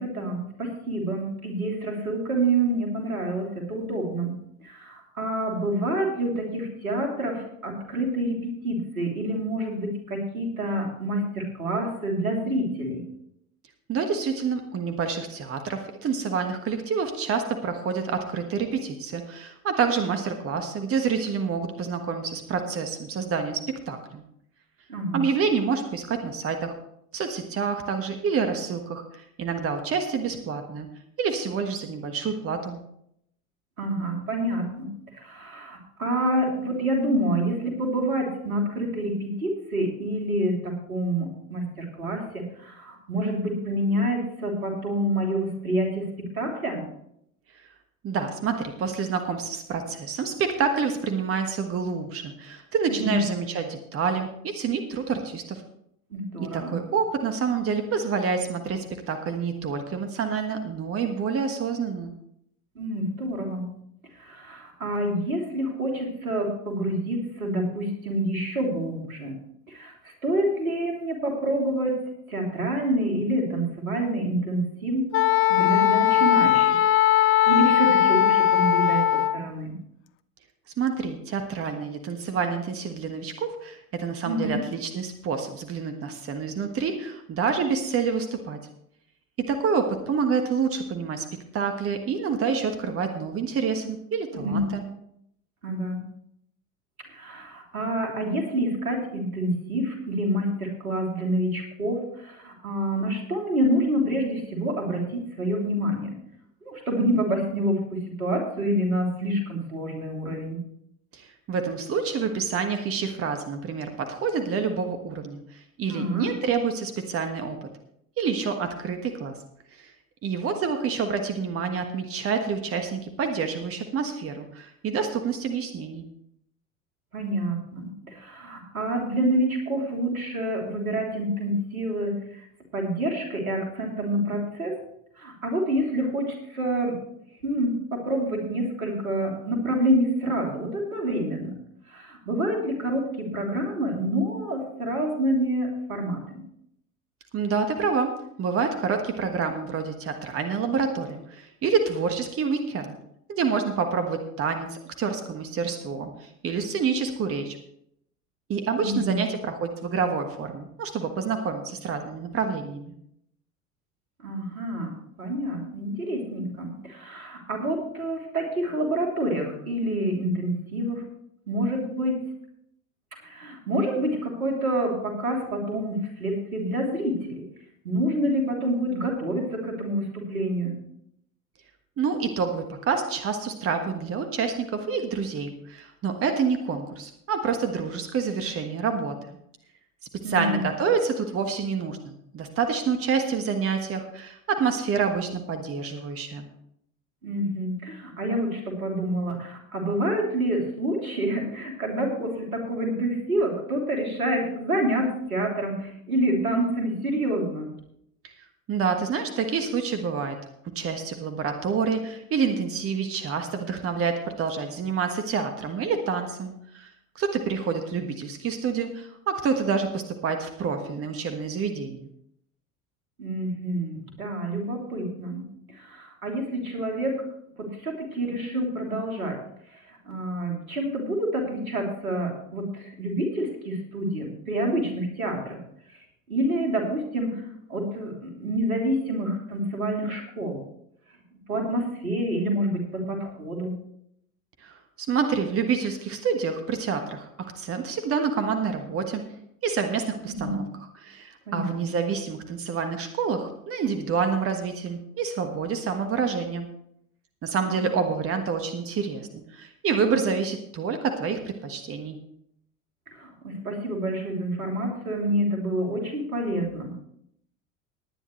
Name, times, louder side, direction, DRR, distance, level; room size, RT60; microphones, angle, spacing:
voice 1, 0.0-4.3 4.6-13.0 24.9-25.2 33.8-46.8 52.9-53.2 56.1-56.8 62.7-63.6 64.1-69.3 69.7-72.0 72.3-75.1 75.5-76.8 77.4-79.0 79.3-79.8 84.2-84.6 94.3-94.6 95.6-96.0 97.1-106.1 106.6-110.6 115.9-116.3 127.1-132.5 132.7-134.8 135.2-137.0 137.4-141.5 141.9-146.4 158.8-159.2 164.2-171.1 171.5-172.2 173.2-177.4 177.8-180.7 190.2-190.6 197.2-207.7 223.2-227.2 227.6-229.4 229.7-235.6 236.3-237.4 237.7-240.6 241.5-243.7 250.3-250.5 251.5-251.7 257.6-257.9 263.1-266.9, right 1 dB, 80° right, 1 dB, 3.3 m, -27 dB
voice 2, 13.9-24.2 25.1-26.7 27.1-30.9 31.2-32.8 47.5-47.7 48.0-55.6 56.5-62.1 80.8-88.6 89.4-91.2 91.5-94.8 111.1-117.7 118.2-119.3 119.7-119.9 120.2-126.0 147.3-152.9 153.3-157.6 158.5-162.9 182.0-189.1 190.3-196.5 208.7-210.4 210.7-216.9 217.1-222.1 244.6-247.3 247.5-249.2 249.6-250.6 251.0-256.7 257.4-262.2, right 6 dB, 35° right, 6 dB, 1.4 m, -28 dB
Wind instrument woodwind instrument, 75.1-79.4, left 11 dB, 30° left, 0.6 m, -19 dB
19.5 x 9.8 x 3.2 m, 0.73 s
figure-of-eight pair, 75°, 41 cm